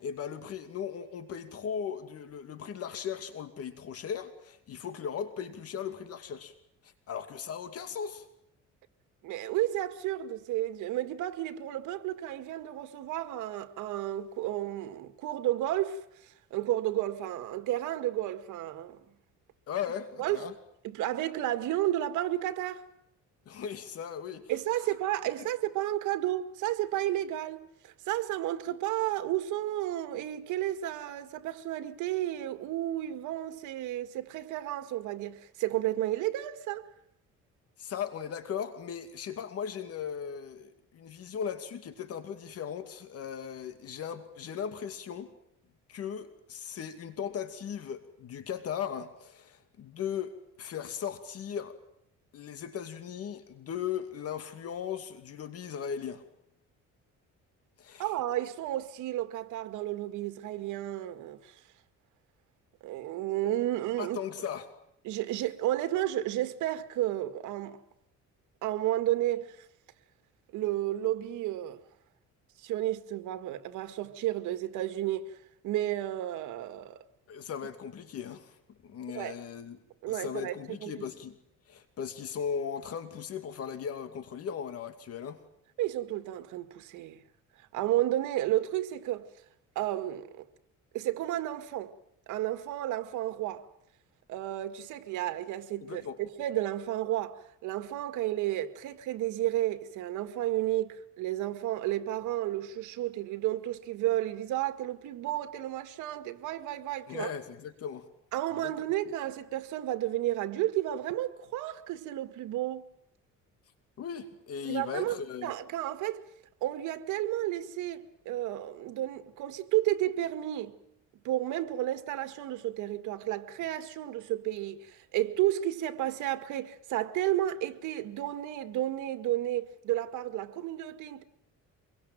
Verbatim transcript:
Et ben le prix, nous on, on paye trop, du, le, le prix de la recherche, on le paye trop cher. Il faut que l'Europe paye plus cher le prix de la recherche. Alors que ça n'a aucun sens. Mais oui, c'est absurde. Ne me dis pas qu'il est pour le peuple quand il vient de recevoir un, un, un cours de golf, un cours de golf, un, un terrain de golf, un, ouais, ouais, golf, ouais. Avec l'avion de la part du Qatar. Oui, ça, oui. Et ça, c'est pas, et ça, c'est pas un cadeau. Ça, c'est pas illégal. Ça, ça montre pas où sont et quelle est sa, sa personnalité, et où ils vont ses, ses préférences, on va dire. C'est complètement illégal, ça. Ça, on est d'accord, mais je sais pas, moi j'ai une, une vision là-dessus qui est peut-être un peu différente. Euh, j'ai un- j'ai l'impression que c'est une tentative du Qatar de faire sortir les États-Unis de l'influence du lobby israélien. Ah, ils sont aussi, le Qatar, dans le lobby israélien. Pas Euh, tant que ça. je- je- honnêtement, je- j'espère que à, un à un moment donné, le lobby euh, sioniste va, va sortir des États-Unis. Mais euh, Ça va être compliqué, hein. ouais, Euh, ouais, ça ça va va être être très compliqué parce compliqué. qu'ils parce qu'ils sont en train de pousser pour faire la guerre contre l'Iran à l'heure actuelle, hein. Mais ils sont tout le temps en train de pousser. À un moment donné, le truc, c'est que euh, c'est comme un enfant. Un enfant, l'enfant roi. Euh, tu sais qu'il y a, il y a cet, cet Complètement. effet de l'enfant roi. L'enfant, quand il est très, très désiré, c'est un enfant unique. Les enfants, les parents le chouchoutent, ils lui donnent tout ce qu'ils veulent. Ils disent, ah, t'es le plus beau, t'es le machin, t'es vai, vai, vai, tu vois. Ouais, c'est exactement. À un moment Exactement. donné, quand cette personne va devenir adulte, il va vraiment croire que c'est le plus beau. Oui, et Il il va va vraiment, être. euh, quand, quand, en fait, on lui a tellement laissé, euh, donner- comme si tout était permis, pour, même pour l'installation de ce territoire, la création de ce pays, et tout ce qui s'est passé après, ça a tellement été donné, donné, donné de la part de la communauté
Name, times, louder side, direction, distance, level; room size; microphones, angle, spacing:
voice 1, 0.0-6.5 6.8-8.3 19.7-20.5 23.5-24.5 37.8-45.3 45.9-51.8 52.3-56.2 57.8-58.2 64.0-64.7 77.3-78.6 78.8-79.8 80.1-81.4 81.7-85.4 95.8-96.2 107.1-108.1 108.5-108.7 114.0-115.6, left 8 dB, 50° left, 2.5 m, -37 dB
voice 2, 9.2-16.0 16.5-19.0 20.2-20.4 20.8-22.9 24.5-36.9 58.0-61.5 62.8-64.2 65.0-67.8 68.6-69.6 70.5-71.8 72.6-75.3 75.6-77.0 79.1-79.3 80.0-80.5 80.8-81.1 85.8-87.2 87.7-89.3 89.8-90.5 90.9-91.9 92.3-93.7 94.3-107.3 108.3-112.9 114.6-115.2 115.4-116.2 116.6-120.8 121.2-131.2, right 14 dB, 80° right, 2.0 m, -32 dB
25.5 x 23.5 x 7.7 m
cardioid pair, 140°, 30 cm